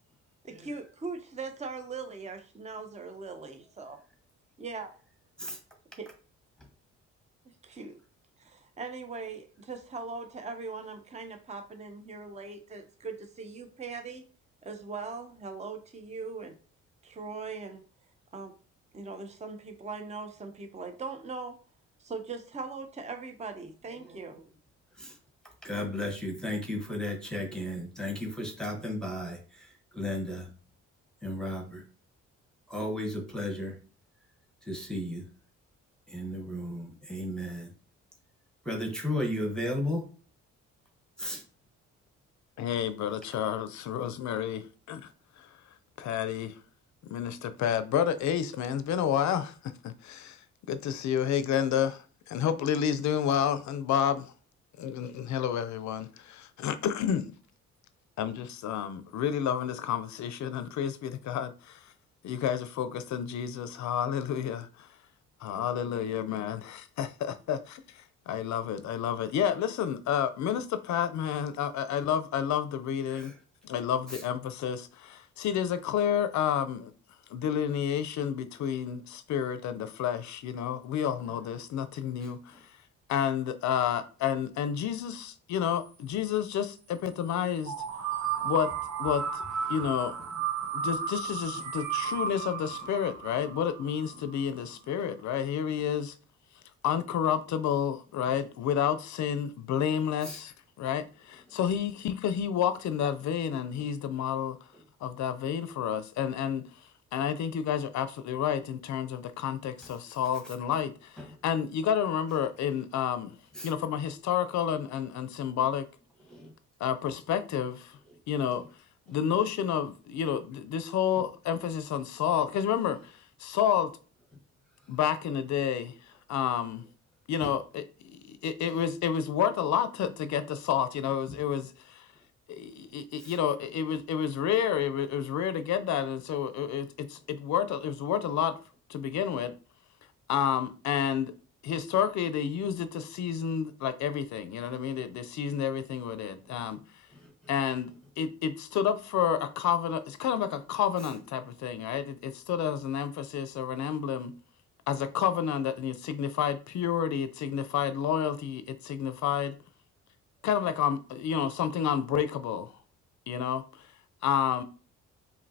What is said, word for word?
The cute cooch, that's our Lily. Our Schnauzer Lily. So, yeah. It's cute. Anyway, just hello to everyone. I'm kind of popping in here late. It's good to see you, Patty, as well. Hello to you and Troy. And, um, you know, there's some people I know, some people I don't know. So just hello to everybody. Thank you. God bless you. Thank you for that check-in. Thank you for stopping by, Glenda and Robert. Always a pleasure to see you in the room. Amen. Brother Troy, are you available? Hey, Brother Charles, Rosemary, Patty, Minister Pat, Brother Ace, man, it's been a while. Good to see you. Hey, Glenda, and hope Lily's doing well, and Bob. Hello, everyone. I'm just um, really loving this conversation, and praise be to God. You guys are focused on Jesus. Hallelujah. Hallelujah, man. I love it. I love it. Yeah, listen, uh, Minister Pat, man, I, I love I love the reading. I love the emphasis. See, there's a clear um, delineation between spirit and the flesh. You know, we all know this. Nothing new. And uh, and and Jesus, you know, Jesus just epitomized what what you know. Just this is just the trueness of the spirit, right? What it means to be in the spirit, right? Here he is, uncorruptible, right? Without sin, blameless, right? So he he could he walked in that vein, and he's the model of that vein for us. And and and I think you guys are absolutely right in terms of the context of salt and light. And you got to remember, in um you know, from a historical and and, and symbolic uh, perspective, you know, the notion of, you know, th- this whole emphasis on salt, because remember, salt back in the day, um, you know, it, it, it was it was worth a lot to, to get the salt. You know, it was it was, it, it, you know, it was it was rare. It was, it was rare to get that, and so it, it's it worth it was worth a lot to begin with, um, and historically they used it to season like everything. You know what I mean? They they seasoned everything with it, um, and. It, it stood up for a covenant. It's kind of like a covenant type of thing, right? It, it stood as an emphasis or an emblem, as a covenant that it signified purity, it signified loyalty, it signified kind of like um you know something unbreakable, you know, um,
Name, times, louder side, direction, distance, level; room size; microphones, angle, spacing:
voice 1, 0.4-4.0 4.6-4.9 6.0-6.1 7.6-8.0 8.4-14.2 14.6-16.6 17.0-17.8 18.3-18.5 18.9-21.6 22.0-24.5, right 4 dB, 20° right, 0.7 m, -40 dB
voice 2, 25.6-30.5 31.2-31.9 32.7-33.8 34.6-35.3 36.1-37.7 38.6-40.1 41.2-41.4 73.1-73.3 74.1-74.2 82.2-82.3 100.2-100.4 101.5-101.6 111.2-111.3 113.5-113.7 116.3-116.5 119.1-119.2 133.2-133.3 147.2-147.3, left 1 dB, 5° left, 1.1 m, -34 dB
voice 3, 42.6-45.1 45.4-45.5 46.0-46.6 47.1-50.4 50.7-54.3 54.8-57.3 58.2-61.8 62.2-64.9 65.4-73.3 73.6-76.9 77.3-82.7 83.1-87.7 88.4-88.7 89.0-89.4 89.7-90.2 90.7-96.1 96.8-104.6 105.0-106.6 107.1-113.4 113.6-115.9 116.8-118.0 118.3-118.6 119.1-123.9 124.9-125.9 126.3-126.8 127.3-132.1 132.5-138.5 138.9-139.6 140.3-141.3 141.6-146.8 147.5-147.9 148.2-154.3 154.9-159.5 160.4-162.7 163.3-163.9 164.2-164.6, left 9 dB, 70° left, 0.6 m, -30 dB
sound 1, 87.6-94.4, right 7 dB, 60° right, 0.6 m, -34 dB
5.2 x 2.7 x 2.7 m
cardioid pair, 90°, 30 cm